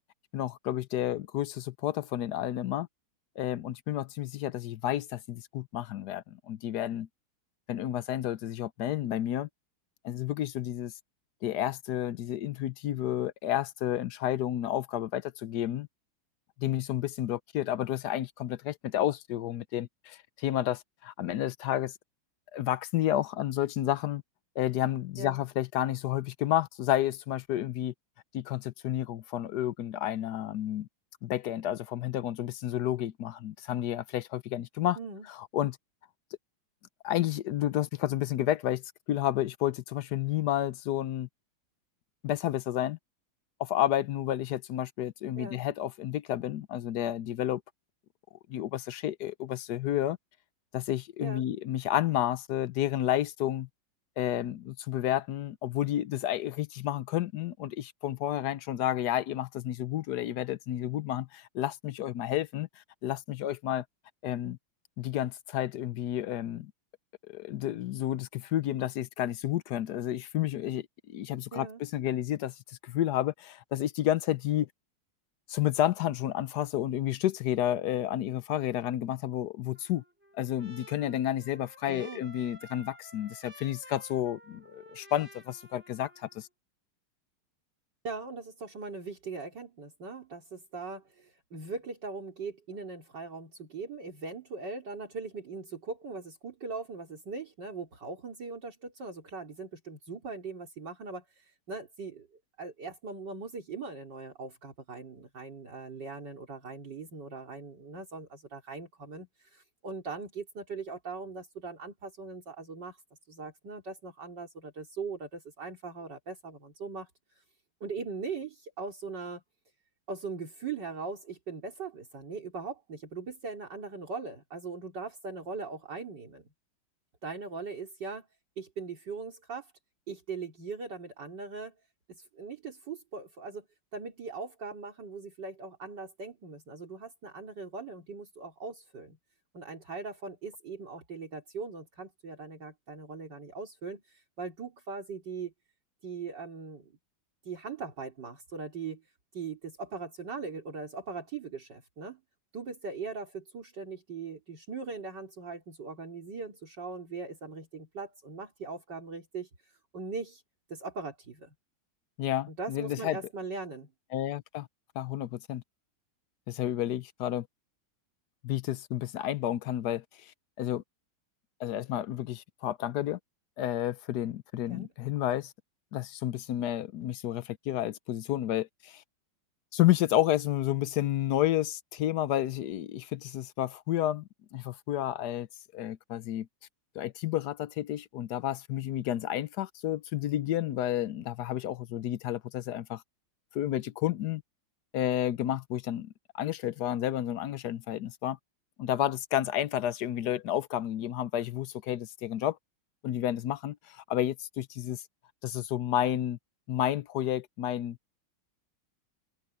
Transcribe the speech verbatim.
Ich bin auch, glaube ich, der größte Supporter von den allen immer. Ähm, und ich bin mir auch ziemlich sicher, dass ich weiß, dass sie das gut machen werden. Und die werden, wenn irgendwas sein sollte, sich auch melden bei mir. Es ist wirklich so dieses der erste diese intuitive erste Entscheidung, 'ne Aufgabe weiterzugeben, die mich so 'n bisschen blockiert. Aber du hast ja eigentlich komplett recht mit der Ausführung, mit dem Thema, dass am Ende des Tages wachsen die ja auch an solchen Sachen. Äh, die haben die Ja. Sache vielleicht gar nicht so häufig gemacht, sei es zum Beispiel irgendwie die Konzeptionierung von irgendeinem Backend, also vom Hintergrund so 'n bisschen so Logik machen. Das haben die ja vielleicht häufiger nicht gemacht. Mhm. Und d eigentlich du du hast mich grad so 'n bisschen geweckt, weil ich das Gefühl habe, ich wollte zum Beispiel niemals so 'n Besserwisser sein auf Arbeit, nur weil ich jetzt zum Beispiel jetzt irgendwie der Ja. Head of Entwickler bin, also der Develop die oberste Sche äh, oberste Höhe, dass ich Ja. irgendwie mich anmaße, deren Leistung, ähm, zu bewerten, obwohl die das ei richtig machen könnten und ich von vornherein schon sage: „Ja, ihr macht das nicht so gut oder ihr werdet's nicht so gut machen. Lasst mich euch mal helfen. Lasst mich euch mal, ähm, die ganze Zeit irgendwie, ähm, äh, d so das Gefühl geben, dass ich's gar nicht so gut könnt.“ Also, ich fühle mich ich ich habe so grad Ja. bisschen realisiert, dass ich das Gefühl habe, dass ich die ganze Zeit die so mit Samthandschuhen anfasse und irgendwie Stützräder, äh, an ihre Fahrräder rangemacht habe. Wo wozu? Also, die können ja dann gar nicht selber frei Mhm. irgendwie dran wachsen. Deshalb finde ich's grad so, äh, spannend, was du grad gesagt hattest. Ja, und das ist doch schon mal 'ne wichtige Erkenntnis, ne? Dass es da wirklich darum geht, ihnen den Freiraum zu geben, eventuell dann natürlich mit ihnen zu gucken, was ist gut gelaufen, was ist nicht, ne? Wo brauchen sie Unterstützung? Also klar, die sind bestimmt super in dem, was sie machen, aber, ne, sie al erst mal man muss sich immer in 'ne neue Aufgabe rein rein, äh, lernen oder reinlesen oder rein ne, son also da reinkommen. Und dann geht's natürlich auch darum, dass du dann Anpassungen sa also machst, dass du sagst, ne: „Das noch anders oder das so oder das ist einfacher oder besser, wenn man's so macht.“ Und eben nicht aus so 'ner aus so 'nem Gefühl heraus: „Ich bin Besserwisser.“ Ne, überhaupt nicht. Aber du bist ja in 'ner anderen Rolle. Also, und du darfst deine Rolle auch einnehmen. Deine Rolle ist ja: „Ich bin die Führungskraft. Ich delegiere, damit andere das nicht das Fußball f also, damit die Aufgaben machen, wo sie vielleicht auch anders denken müssen.“ Also, du hast 'ne andere Rolle und die musst du auch ausfüllen. Und ein Teil davon ist eben auch Delegation, sonst kannst du ja deine gar deine Rolle gar nicht ausfüllen, weil du quasi die die, ähm die Handarbeit machst oder die die das operationale Ge oder das operative Geschäft, ne? Du bist ja eher dafür zuständig, die die Schnüre in der Hand zu halten, zu organisieren, zu schauen, wer ist am richtigen Platz und macht die Aufgaben richtig und nicht das Operative. Ja, Und das ne, muss man deshalb erst mal lernen. ja, ja, klar, klar, hundert Prozent. Deshalb überlege ich grade, wie ich das so 'n bisschen einbauen kann, weil also also erst mal wirklich vorab danke dir, äh, für den für den Gern. Hinweis, dass ich so 'n bisschen mehr mich so reflektiere als Position, weil ist für mich jetzt auch erst so so 'n bisschen neues Thema, weil ich ich finde, das das war früher ich war früher als, äh, quasi so IT-Berater tätig und da war's für mich irgendwie ganz einfach, so zu delegieren, weil da habe ich auch so digitale Prozesse einfach für irgendwelche Kunden, äh, gemacht, wo ich dann angestellt war und selber in so 'nem Angestelltenverhältnis war. Und da war das ganz einfach, dass ich irgendwie Leuten Aufgaben gegeben habe, weil ich wusste: „Okay, das ist deren Job und die werden das machen.“ Aber jetzt durch dieses das ist so mein mein Projekt, mein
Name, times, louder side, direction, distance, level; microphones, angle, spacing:
voice 1, 0.3-2.9 3.4-7.1 7.7-9.5 10.0-10.9 11.4-15.9 16.6-22.0 22.5-24.2 24.6-27.9 28.3-30.9 31.2-35.0 35.3-35.8 37.0-38.8 39.1-41.3 42.2-43.0 43.6-47.6 48.5-50.2 50.7-53.7 54.2-62.7 63.0-63.8 64.2-64.6 65.0-66.7 67.3-72.6 72.8-74.7 75.5-80.0 80.3-86.5 162.2-163.2 164.1-164.7 165.0-165.6 166.5-167.5 168.4-170.0 170.6-170.8 171.6-173.2 173.6-175.5 175.9-179.0 179.7-185.5 185.7-186.5 186.9-193.0 193.5-194.4 194.9-198.4 198.8-202.6 203.0-205.0 205.4-206.4 206.7-208.0, left 12 dB, 70° left, 1.0 m, -31 dB
voice 2, 35.0-35.3 45.4-45.6 51.2-51.5 71.5-71.8 81.9-82.2 88.0-102.3 102.6-113.0 113.3-117.1 117.3-117.4 117.8-119.4 120.1-126.5 127.2-128.3 128.6-129.7 130.1-131.7 132.1-133.7 133.9-139.2 139.5-145.5 146.0-146.9 147.4-149.0 149.3-152.2 152.5-160.4 160.7-161.5 162.5-163.9 174.7-174.9, right 4 dB, 55° right, 3.8 m, -40 dB
Trumpet, 79.7-86.5, equal, 5° right, 4.0 m, -53 dB
omnidirectional pair, 2.2 m